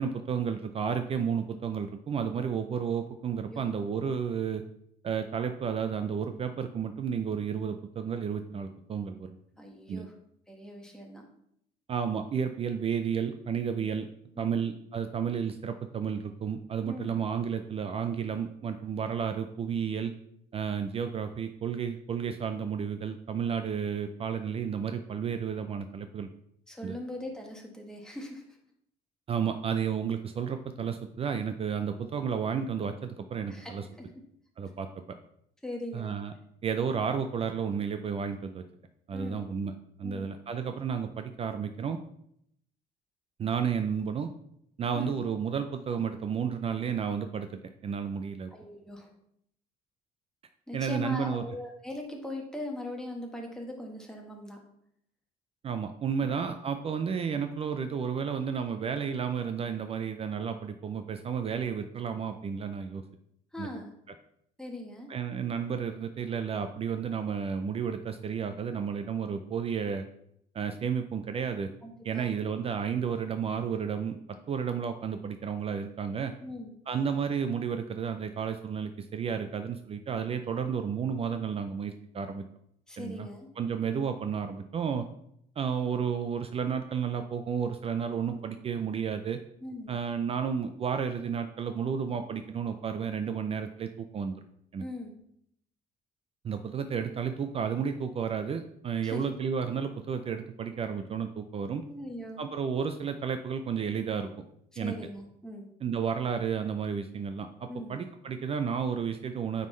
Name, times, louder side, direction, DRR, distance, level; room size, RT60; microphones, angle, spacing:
voice 1, 0.0-4.6 5.0-9.4 9.9-10.1 11.9-14.1 14.4-20.1 20.5-26.3 26.8-27.0 29.3-33.8 34.6-34.9 35.9-36.3 36.6-38.6 39.1-39.7 40.0-42.0 43.4-44.3 44.8-47.5 47.8-48.5 50.7-51.4 55.6-63.0 63.6-63.7 65.1-70.0 70.5-71.7 72.0-74.2 74.5-76.3 76.9-82.4 83.0-83.3 83.6-85.1 85.6-89.4 89.9-94.4 94.7-94.8 96.4-101.8 102.4-104.3 104.8-104.9 105.8-109.7, right 7 dB, 35° right, 8 dB, 0.4 m, -32 dB
voice 2, 9.6-10.1 10.5-11.2 13.7-13.9 14.4-14.6 16.8-17.2 26.7-28.4 33.5-33.7 34.0-34.1 35.6-36.2 39.1-39.5 40.0-40.4 44.9-45.2 48.5-49.1 50.7-54.6 63.5-63.9 64.6-65.1 71.8-72.3 76.4-76.8 82.9-83.5 89.6-89.9 94.8-95.2 99.0-99.2 101.9-102.4 104.7-105.7 107.7-108.0, left 1 dB, 5° left, 1 dB, 1.3 m, -40 dB
9.1 x 3.8 x 3.1 m, 0.73 s
cardioid pair, 110°, 17 cm